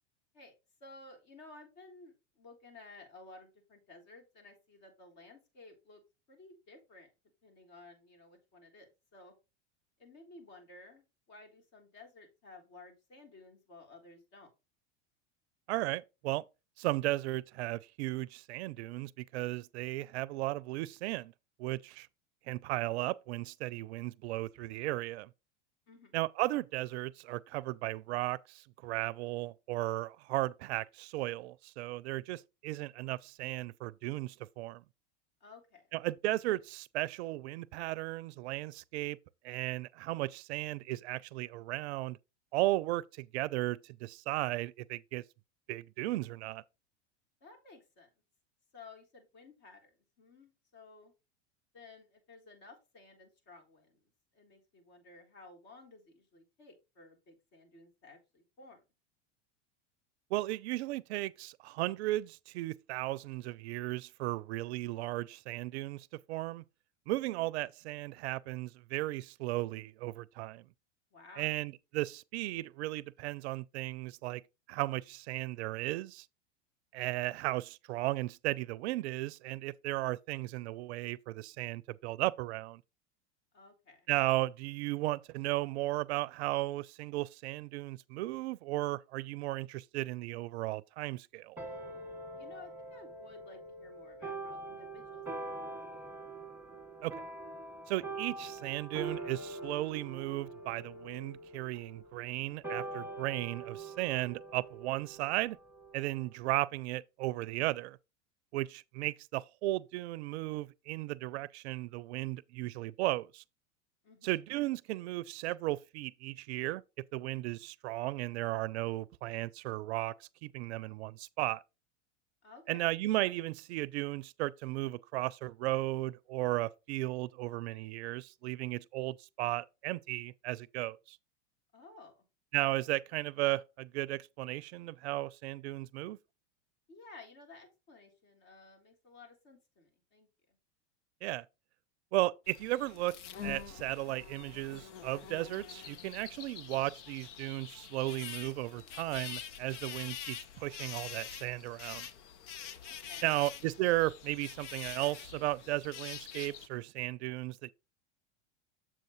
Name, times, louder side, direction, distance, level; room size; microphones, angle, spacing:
voice 1, 0.8-6.0 6.3-7.1 7.4-9.3 10.0-14.5 25.9-26.2 35.4-35.9 47.4-48.1 48.7-51.1 51.7-58.8 71.1-71.5 83.5-84.1 92.4-95.5 95.9-96.1 114.0-114.3 122.4-122.9 131.7-132.2 136.9-140.3 152.8-153.4, left 3 dB, 50° left, 3.5 m, -55 dB
voice 2, 15.7-16.4 16.8-21.3 21.6-22.1 22.5-25.3 26.1-34.8 35.9-39.2 39.4-42.2 42.5-45.2 45.7-46.6 60.3-66.6 67.1-70.6 71.4-74.4 74.7-76.3 76.9-82.8 84.1-91.6 97.0-97.1 97.9-105.6 105.9-108.0 108.5-113.4 114.2-116.8 117.1-121.6 122.7-131.2 132.5-136.2 141.2-141.4 142.1-143.2 143.4-152.1 153.2-157.7, right 18 dB, 65° right, 0.5 m, -35 dB
sound 1, 91.6-106.3, right 2 dB, 5° right, 1.4 m, -44 dB
sound 2, 142.5-156.7, left 8 dB, 80° left, 0.9 m, -46 dB
7.5 x 6.4 x 3.1 m
hypercardioid pair, 110°, 35 cm